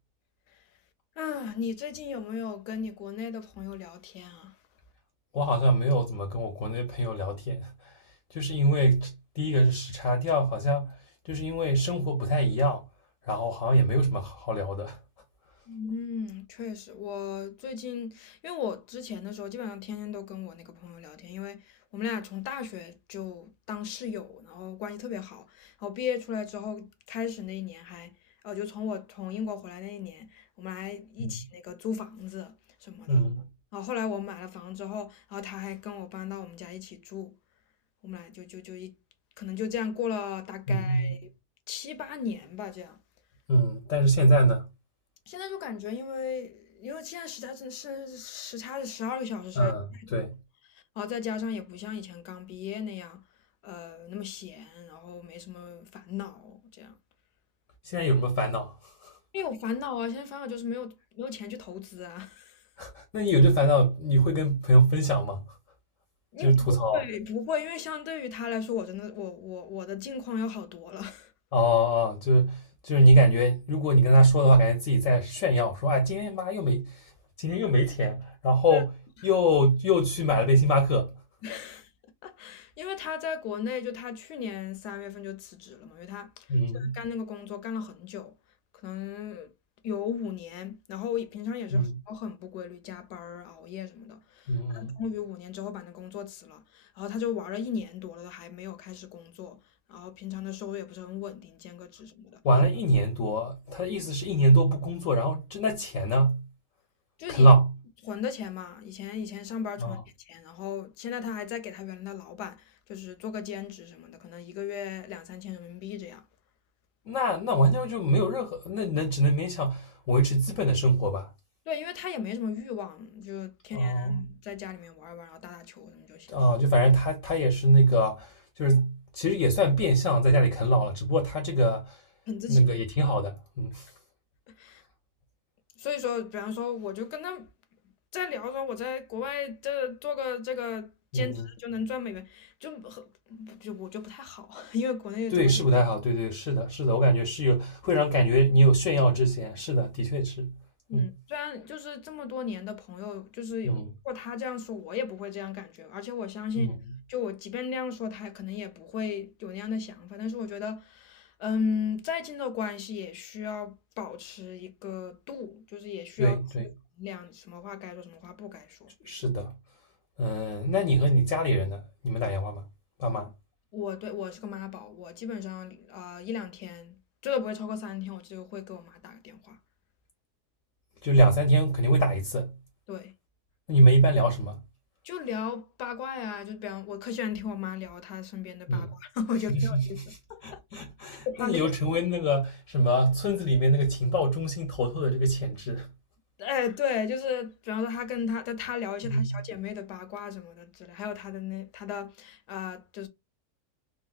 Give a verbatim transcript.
啊，你最近有没有跟你国内的朋友聊天啊？我好像没有怎么跟我国内朋友聊天，就是因为第一个是时差，第二好像就是因为生活不太一样，然后好像也没有什么好聊的。嗯，确实，我最近，因为我之前的时候基本上天天都跟我那个朋友聊天，因为我们俩从大学就当室友，然后关系特别好。然后毕业出来之后，开始那一年还，呃，就从我从英国回来那一年，我们还一起那个租房子什么的。嗯，然后后来我买了房之后，然后他还跟我搬到我们家一起住，我们俩就就就一可能就这样过了大概七八年吧，这样。嗯，但是现在呢？现在就感觉，因为因为现在时差真的是时差是十二个小时，实在嗯，对。然后再加上也不像以前刚毕业那样，呃，那么闲，然后没什么烦恼，这样。现在有什么烦恼？没有烦恼啊，现在烦恼就是没有没有钱去投资啊。那你有这烦恼，你会跟朋友分享吗？就是吐槽。对，不会，因为相对于他来说，我真的我我我的境况要好多了。哦哦，就是就是你感觉，如果你跟他说的话，感觉自己在炫耀，说啊，今天妈又没，今天又没钱，然后又又去买了杯星巴克。因为他在国内，就他去年三月份就辞职了嘛，因为他就是嗯干那个工作干了很久，可能有五年，然后平常也是嗯很不规律，加班儿、熬夜什么的。他嗯终于五年之后把那工作辞了，然后他就玩了一年多了，都还没有开始工作，然后平常的收入也不是很稳定，兼个职什么的。玩了一年多，他的意思是一年多不工作，然后挣的钱呢？就是以前啃老。存的钱嘛，以前以前上班存了哦点钱，然后现在他还在给他原来的老板，就是做个兼职什么的，可能一个月两三千人民币这样。那那完全就没有任何，那能只能勉强维持基本的生活吧。对，因为他也没什么欲望，就天哦天在家里面玩一玩，然后打打球什么就行。哦，就反正他他也是那个，就是其实也算变相在家里啃老了，只不过他这个很自欺。那个也挺好的。嗯所以说，比方说，我就跟他在聊说，我在国外这做个这个兼职嗯，就能赚美元，就很就我就不太好，因为国内这对，边是不太好，对对，是的，是的，我感觉是有会让感觉你有炫耀之嫌，是的，的确是。嗯，嗯虽然就是这么多年的朋友，就是有如嗯果他这样说，我也不会这样感觉，而且我相信，嗯就我即便那样说，他可能也不会有那样的想法。但是我觉得，嗯，再近的关系也需要保持一个度，就是也需要去对对，衡量什么话该说，什么话不该说。是的。嗯，那你和你家里人呢？你们打电话吗？爸妈？我对我是个妈宝，我基本上啊、呃一两天最多不会超过三天，我就会给我妈打个电话。就两三天肯定会打一次。对。那你们一般聊什么？就聊八卦呀，就比方我可喜欢听我妈聊她身边的八卦，嗯，我觉得挺有意思。那你又成为那个什么村子里面那个情报中心头头的这个潜质。哎，对，就是比方说她跟她她她聊一些她小嗯姐妹的八卦什么的之类，还有她的那她的呃，就是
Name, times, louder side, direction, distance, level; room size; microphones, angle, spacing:
voice 1, 1.2-4.6 15.7-28.1 28.4-33.2 33.7-37.3 38.0-38.9 39.4-41.2 41.7-43.0 45.3-50.3 50.7-53.2 53.6-57.0 59.3-62.6 66.3-66.6 66.9-71.3 77.6-77.7 78.7-78.8 81.4-81.9 82.2-88.3 88.8-89.5 89.8-99.6 99.9-102.4 107.2-107.5 108.0-110.0 110.3-116.2 121.7-126.4 132.3-132.7 134.5-134.8 135.8-137.5 138.1-145.5 150.9-153.8 154.0-156.7 157.1-168.9 173.7-179.6 182.9-183.1 185.0-190.6 191.3-191.7 196.4-203.1, left 8 dB, 85° left, 1.2 m, -36 dB
voice 2, 5.3-8.0 8.3-11.0 11.2-12.8 13.3-15.0 31.2-31.4 33.1-33.5 40.7-41.2 43.5-44.6 49.6-50.4 57.8-58.7 59.0-59.1 62.8-65.4 66.4-67.0 71.5-77.1 77.4-78.9 79.2-81.1 86.5-87.0 91.7-91.9 94.5-95.0 102.4-106.5 107.3-107.7 109.8-110.0 117.1-121.3 123.7-124.3 126.3-132.0 132.5-133.9 141.1-141.4 145.3-150.6 150.9-151.1 153.6-153.9 156.6-156.7 166.2-166.7 169.0-169.5 170.2-172.6 173.0-173.3 181.0-182.5 183.7-184.6 188.7-188.9 189.5-190.0 190.4-195.9 199.0-199.4, right 1 dB, 65° left, 0.9 m, -23 dB
3.9 x 2.2 x 2.2 m
omnidirectional pair, 1.7 m